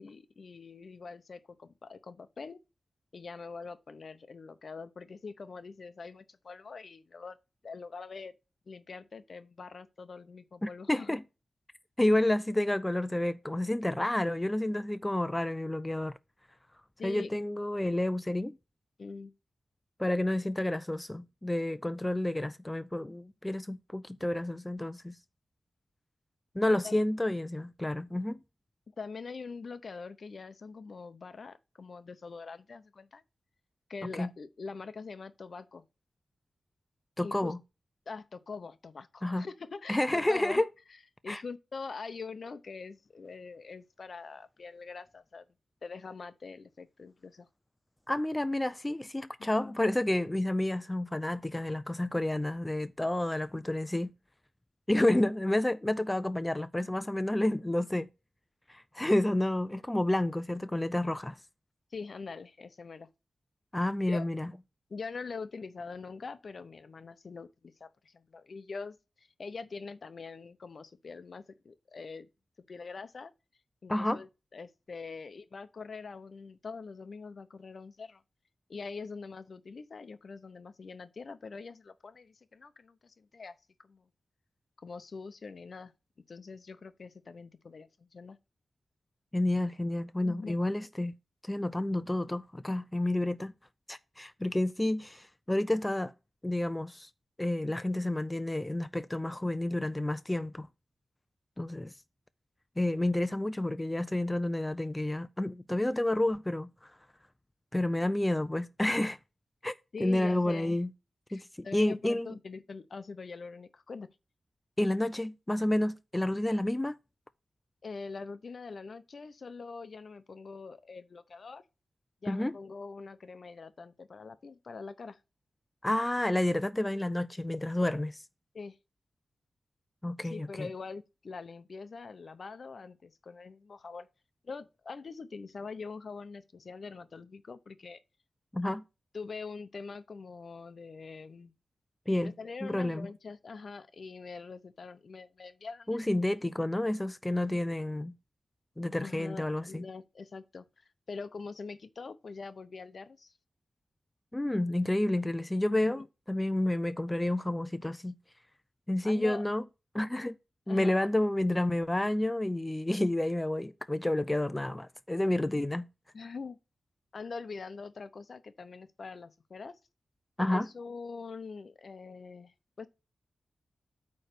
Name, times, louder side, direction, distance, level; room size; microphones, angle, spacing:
voice 1, 0.0-2.6 3.1-7.4 7.6-8.3 8.7-11.2 17.0-17.3 19.0-19.3 26.8-27.0 29.0-33.2 33.9-35.8 37.2-37.5 38.1-40.6 41.2-45.4 45.8-47.5 49.4-49.7 61.9-63.1 64.1-64.3 64.9-72.3 72.7-73.3 73.8-78.2 78.7-83.5 83.8-84.0 84.8-85.9 86.3-88.4 90.2-90.6 109.9-110.8 111.3-114.1 117.8-121.6 122.2-125.2 128.5-128.8 130.2-134.1 134.4-138.0 139.1-141.5 142.1-146.0 149.0-153.3 155.7-156.1 159.0-159.4 160.7-161.1 166.1-166.6 167.1-169.8 170.5-172.9, left 4 dB, 55° left, 0.6 m, -44 dB
voice 2, 10.6-11.2 12.0-16.1 17.0-18.6 20.0-25.2 26.6-28.4 34.1-34.3 37.2-37.6 39.2-39.5 39.9-40.7 41.3-41.4 48.1-54.1 54.9-58.1 58.7-61.4 63.7-64.5 73.9-74.2 89.3-91.1 91.4-93.5 93.9-96.1 96.4-97.1 97.4-100.7 101.6-101.9 102.8-106.7 107.7-109.2 109.6-109.7 110.0-110.9 111.3-112.3 114.8-117.0 122.3-122.5 125.8-128.2 130.0-130.7 138.5-138.8 142.1-142.3 142.6-143.1 145.9-148.1 148.8-149.9 154.3-158.2 158.9-159.6 159.9-160.4 160.7-165.9 170.4-170.7, left 1 dB, 15° left, 0.4 m, -30 dB
8.8 x 3.2 x 6.6 m
wide cardioid pair, 120°, 0 cm